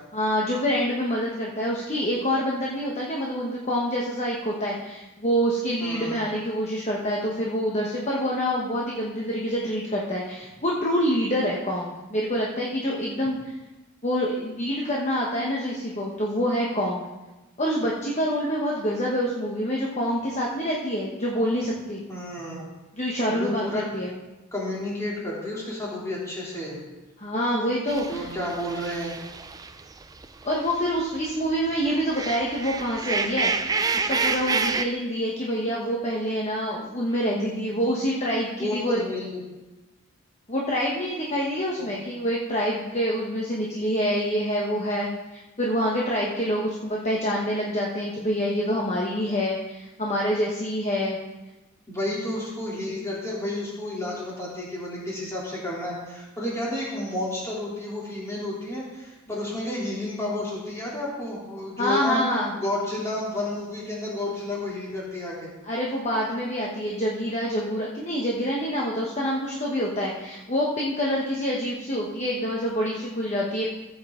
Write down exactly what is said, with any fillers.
अ, जो फिर एंड में मदद करता है, उसकी एक और बंदर नहीं होता क्या, मतलब उनके कॉम जैसा सा एक होता है, वो उसके लीड में आने की कोशिश करता है, तो फिर वो उधर से, पर वो ना बहुत ही गंदे तरीके से ट्रीट करता है। वो ट्रू लीडर है कॉम, मेरे को लगता है कि जो एकदम वो लीड करना आता है ना किसी को, तो वो है कॉन्ग। और उस बच्ची का रोल में बहुत गज़ब है उस मूवी में, जो कॉन्ग के साथ नहीं रहती है, जो बोल नहीं सकती, हम्म। जो इशारों में वो बात पूरा करती है। कम्युनिकेट करती है उसके साथ, वो भी अच्छे से हाँ, वही तो। कि वो क्या बोल रहे हैं। और वो फिर उस इस मूवी में ये भी तो बताया है कि वो कहाँ से आई है। उसका पूरा वो डिटेलिंग दी है कि भैया वो पहले है ना उनमें रहती थी, वो उसी ट्राइब की वो थी वो। तो नहीं। वो ट्राइब नहीं दिखाई दी है उसमें कि वो एक ट्राइब के उनमें से निकली है, ये है वो है। फिर वहाँ के ट्राइब के लोग उसको पहचानने लग जाते हैं कि भैया ये तो हमारी ही है, हमारे जैसी ही है। वही तो उसको हील करते हैं, वही उसको इलाज बताते हैं कि बोले किस हिसाब से करना है। और ये क्या था, एक मॉन्स्टर होती है, वो फीमेल होती है, पर उसमें क्या हीलिंग पावर्स होती है, याद है आपको? वो जो है हाँ ना, हाँ हाँ। गॉडजिला वन मूवी के अंदर गॉडजिला को हील करती है आके। अरे वो बाद में भी आती है, जगीरा जगूरा कि नहीं, जगीरा नहीं नाम होता उसका, नाम कुछ तो भी होता है। वो पिंक कलर की सी अजीब सी होती है, एकदम से बड़ी सी खुल जाती है।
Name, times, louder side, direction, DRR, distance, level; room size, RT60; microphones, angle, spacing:
voice 1, 0.1-13.5 14.0-17.1 17.6-22.0 22.9-24.1 27.2-28.3 30.4-33.5 33.9-39.0 40.5-51.2 61.8-62.5 65.7-73.7, equal, 30° left, -3 dB, 1.0 m, -26 dB
voice 2, 5.8-6.3 22.1-22.6 23.3-23.8 24.5-26.8 28.1-29.2 37.3-37.8 38.6-39.4 41.8-41.9 51.9-62.2 62.6-65.5, left 1 dB, 15° left, -6 dB, 2.8 m, -31 dB
sound 1, 27.9-30.8 31.2-34.8, right 4 dB, 15° right, 0.3 m, -28 dB
15.0 x 7.4 x 3.7 m, 1.1 s
head